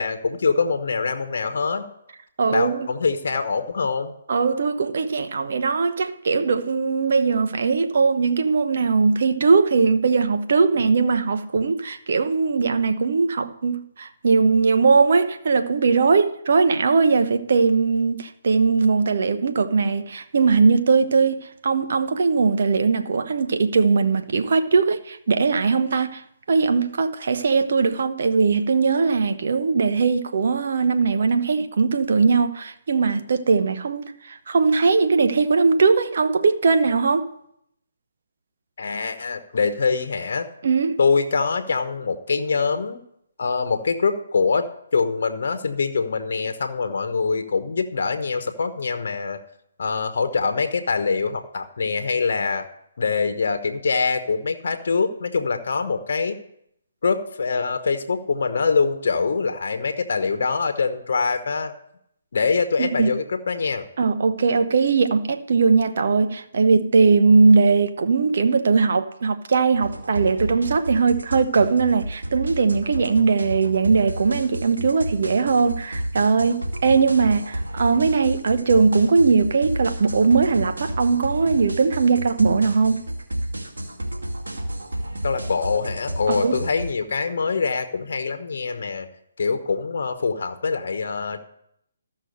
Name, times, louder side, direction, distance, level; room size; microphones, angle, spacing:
voice 1, 0.0-1.8 2.5-4.1 38.8-40.5 41.0-43.0 43.4-44.6 44.9-49.4 49.8-52.7 53.0-56.4 57.0-61.7 62.3-63.8 85.2-89.1 89.4-91.4, left 4 dB, 65° left, 1.1 m, -24 dB
voice 2, 2.4-2.9 4.3-37.3 40.6-41.0 62.8-63.1 64.0-83.0 86.3-86.6, right 4 dB, 60° right, 1.0 m, -20 dB
sound 1, 69.8-86.9, right 1 dB, 90° right, 2.2 m, -31 dB
13.5 x 6.1 x 6.5 m
hypercardioid pair, 145°, 0 cm